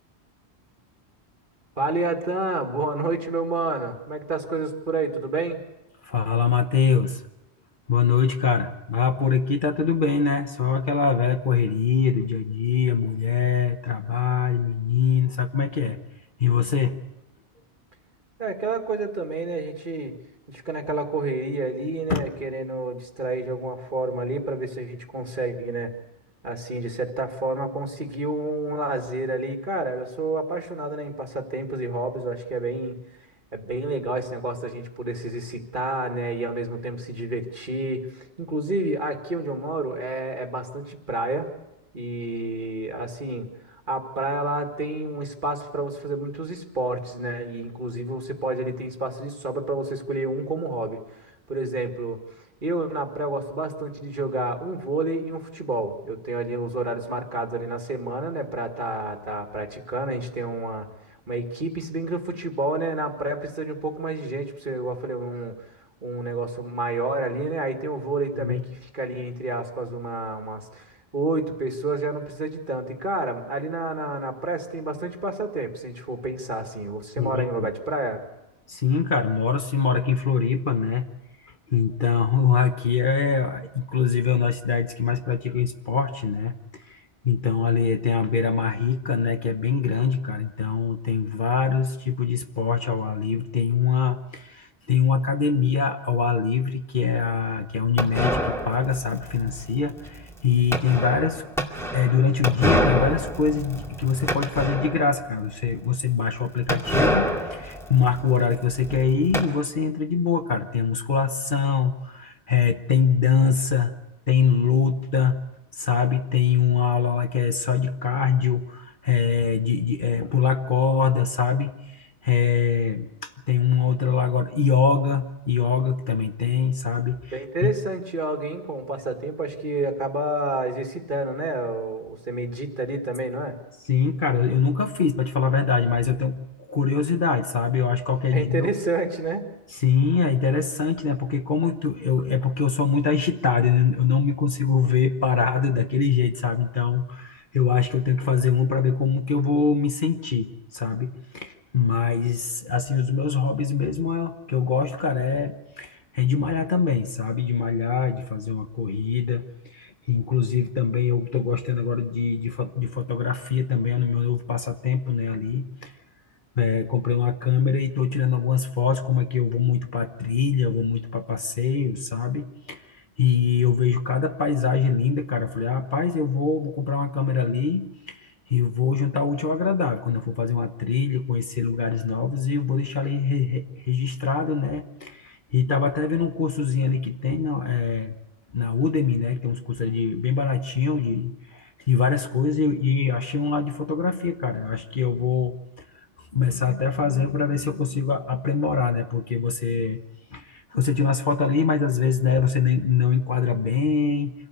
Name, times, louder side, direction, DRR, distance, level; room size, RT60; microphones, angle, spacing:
voice 1, 1.8-5.6 18.4-20.1 20.5-25.9 26.4-33.0 33.5-41.5 41.9-52.2 52.6-60.9 61.3-65.5 66.0-78.2 127.3-133.6 138.3-139.5, right 2 dB, 50° right, 4 dB, 2.4 m, -29 dB
voice 2, 6.0-7.2 7.9-16.0 16.4-17.0 22.1-22.3 68.3-68.6 77.2-77.7 78.7-81.1 81.4-86.5 87.2-101.4 101.9-113.9 114.3-115.4 115.8-127.7 133.9-136.4 136.7-138.7 139.7-159.4 159.7-165.9 166.6-172.8 173.2-178.2 178.5-188.1 188.5-195.6 196.3-200.0 200.3-204.5, left 6 dB, 50° left, 7 dB, 1.3 m, -23 dB
sound 1, 98.0-105.2 105.6-105.7 105.9-106.0 106.7-109.5, equal, ahead, 2.2 m, -27 dB
25.5 x 17.0 x 8.3 m, 0.97 s
omnidirectional pair, 1.1 m